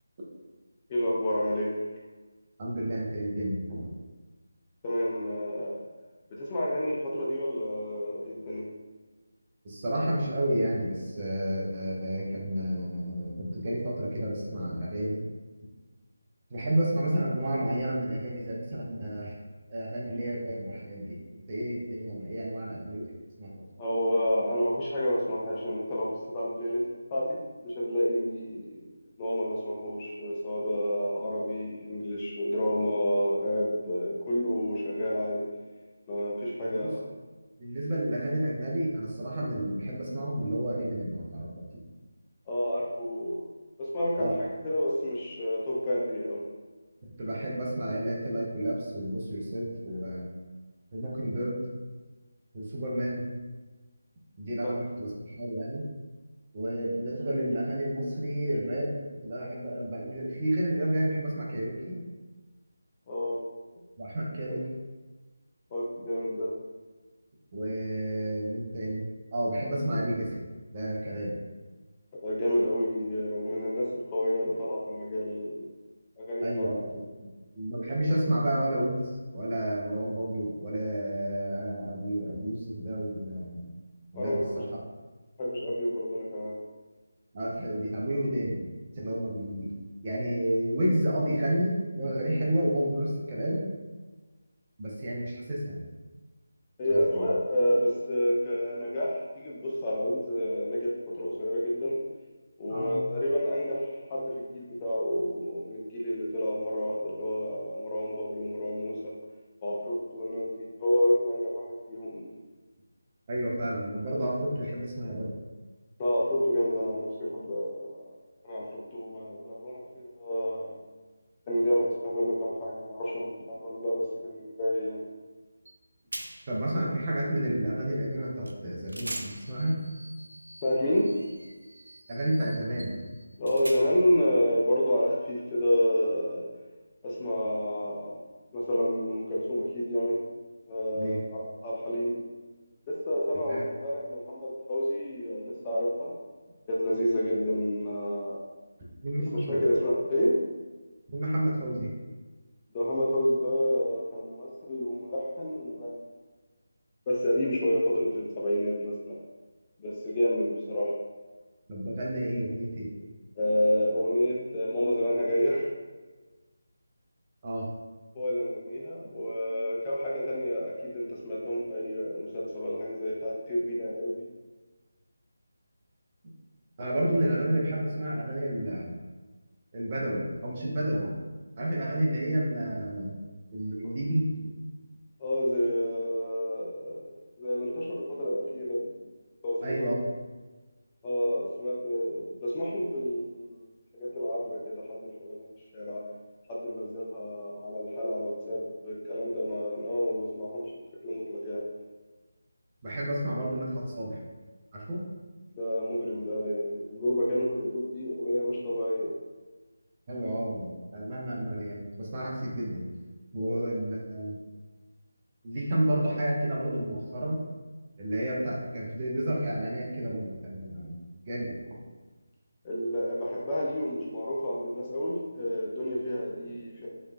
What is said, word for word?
ايه الاخبار؟ عامل ايه؟ الحمد لله. انت ايه الدنيا؟ تمام. آه، بتسمع اغاني الفتره دي ولا ايه الدنيا؟ الصراحة مش قوي يعني، بس آه، آه، كان آه، كنت جالي فترة كده بسمع أغاني. بحب أسمع مثلا أنواع معينة من الأغاني، زي مثلا آه، أغاني اللي هي الراب والحاجات دي. أنت إيه الدنيا؟ إيه أنواع الأغاني اللي بتحب تسمعها؟ او آه، انا مفيش حاجه بسمعها، عشان انت لو بصيت على البلاي ليست بتاعتي مش هتلاقي نوع ما بسمعهوش، سواء بقى عربي، انجليش، دراما، راب، آه، كله شغال عادي. مفيش حاجه. بص، بالنسبة للأغاني الأجنبي، أنا الصراحة من اللي بحب أسمعهم اللي هو إمينيم، لو تعرفه أكيد. اه، عارفه. بسمع له كام حاجه اه، كده، بس مش توب فان ليه قوي. كنت بحب أسمع إلا أنت لايك كولابس وبوس يور سيلف وموكينج بيرد وسوبرمان. دي الأغاني اللي كنت بسمعها له يعني. وبالنسبة للأغاني المصري الراب، لا أحب بحب- في غير الراب يعني بحب أسمع كايروكي اه، وأحمد كامل. اه، جامد ده. ومين تاني؟ أه بحب أسمع ليجاسي، ده كراب. جامد قوي، ومن الناس القويه اللي طالعه في المجال، الاغاني أيوه بتاعته. آه. ما بحبش أسمع بقى ولا ويجز ولا مروان بابلو ولا أبي أبي يوسف ده وال- وانا ما بجد بحبش الصراحة. ما بحبش ابي برضه انا كمان. آه، بيتعبوا لي وداني، بس اللي هم بي يعني ويجز أه بيغني وأغانيه حلوة وهو نفس الكلام، بس يعني مش حاسسها. هي فاهم؟ اذواق، آه، بس آه، كنجاح تيجي تبص على ويجز، آه، نجح في فتره قصيره جدا، اه وتقريبا انجح حد في الجيل بتاعه، من الجيل اللي طلع مره واحده، اللي هو مروان بابلو ومروان موسى وعفروتو والناس دي، هو ويجز انجح واحد فيهم. ايوه فعلا، وبرضه عفروتو بحب اسمعها برضه. لا، عفروتو جامد، انا عن نفسي بحب. انا عفروتو من الالبوم الاخير ده كان جامد، سمعت منه كام حاجه، معرفش انت سمعت ولا لا، بس كان رايق يعني. طب مثلا في حاجات من الاغاني القديمه بتاعت زمان بتحب تسمعها؟ بتاعت مين؟ الاغاني بتاعت زمان. اه، زمان، آه، برضو على خفيف كده، آه، اسمع مثلا ام كلثوم اكيد يعني، ايوه آه، عبد الحليم. لسه سامع اغنيه بحب. امبارح لمحمد فوزي، آه، لسه عارفها، كانت لذيذه جدا. آه، مين بس مش محمد فاكر فوزي؟ اسمها ايه. مين محمد فوزي؟ ده محمد فوزي ده كان ممثل وملحن ومغني، بس قديم شويه، فتره السبعينات مثلا، بس جامد بصراحه. طب بغني ايه؟ اغنيه ايه؟ آه، اغنيه ماما زمانها جايه اه هو اللي مغنيها، وكم حاجة تانية أكيد أنت سمعتهم في أي مسلسل ولا حاجة، زي بتاعة طير بينا يا قلبي. انا برضه من الاغاني اللي بحب اسمعها الاغاني ال- البدوي، او مش البدوي، عارف الاغاني اللي هي ال- القديمي. اه، زي آه، زي اللي انتشر الفترة الأخيرة، بتوع سينا. ايوه اه، سمعت. بسمعهم في ال- في الحاجات العابرة كده، حد مشغلها في الشارع، حد منزلها على الحالة على الواتساب، الكلام ده، ما إنما ما بسمعهمش بشكل مطلق يعني. بحب اسمع برضه مدحت صالح، عارفه؟ ده مجرم ده، يعني دور مكانه في القلوب دي أغنية مش طبيعية. ايوه اه. مهما ما- يعني كنت بسمعها كتير جدا. وليه كان برضه حاجه كده برضه مؤخرا، اللي هي بتاعت كان في بيظهر في اعلانات كده برضه، كان جامد. اللي بحبها ليه ومش معروفة عند الناس قوي، آه، الدنيا فيها دي، في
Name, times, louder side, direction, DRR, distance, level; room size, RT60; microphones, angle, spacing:
voice 1, 0.9-1.7 4.8-5.8 6.3-8.6 23.8-28.8 29.2-35.5 36.1-37.0 42.5-43.5 43.8-46.4 54.6-54.7 63.1-63.4 65.7-66.5 72.2-75.7 76.2-76.7 84.2-84.5 85.4-86.5 96.8-102.0 102.6-109.1 109.6-112.4 116.0-118.1 118.4-120.8 121.5-125.1 130.6-131.1 133.4-136.4 137.0-138.2 138.5-140.2 140.7-142.2 142.9-146.1 146.7-148.4 149.3-150.4 152.7-156.0 157.1-159.2 159.8-160.9 163.4-165.7 168.1-174.2 183.8-183.9 185.2-188.8 189.4-189.9 191.0-193.6 193.9-195.5 195.7-196.0 196.5-200.7 201.0-201.6 205.5-209.1 213.4-213.6 222.6-226.9, equal, 25° left, -5 dB, 0.5 m, -29 dB
voice 2, 2.6-3.9 9.6-15.2 16.5-19.4 19.7-21.2 21.5-23.1 23.4-23.6 36.6-37.0 37.6-41.9 44.1-44.4 47.0-50.3 50.9-51.6 52.5-53.2 54.4-55.8 56.5-59.0 59.2-62.0 64.0-64.7 67.5-69.0 69.3-70.4 70.7-71.4 76.4-77.3 77.5-83.7 84.1-84.6 87.3-88.7 89.0-89.7 90.0-93.6 94.8-95.8 96.9-97.3 102.7-103.0 113.3-115.3 126.5-129.8 132.1-133.0 140.9-141.2 143.5-143.6 149.0-149.6 151.1-151.9 161.7-162.9 167.4-167.7 176.8-178.9 179.7-181.2 181.6-183.2 183.5-184.5 189.6-190.1 202.8-204.2 204.7-205.1 210.1-212.9 213.3-214.4 215.4-217.4 218.0-221.0 221.2-221.5, right 1 dB, 30° right, -4 dB, 0.7 m, -30 dB
sound 1, 125.7-125.8 126.1-126.6 128.5-128.6 128.9-134.2, right 1 dB, 70° right, 0.4 m, -43 dB
3.1 x 3.1 x 2.3 m, 1.3 s
figure-of-eight pair, 160°, 0 cm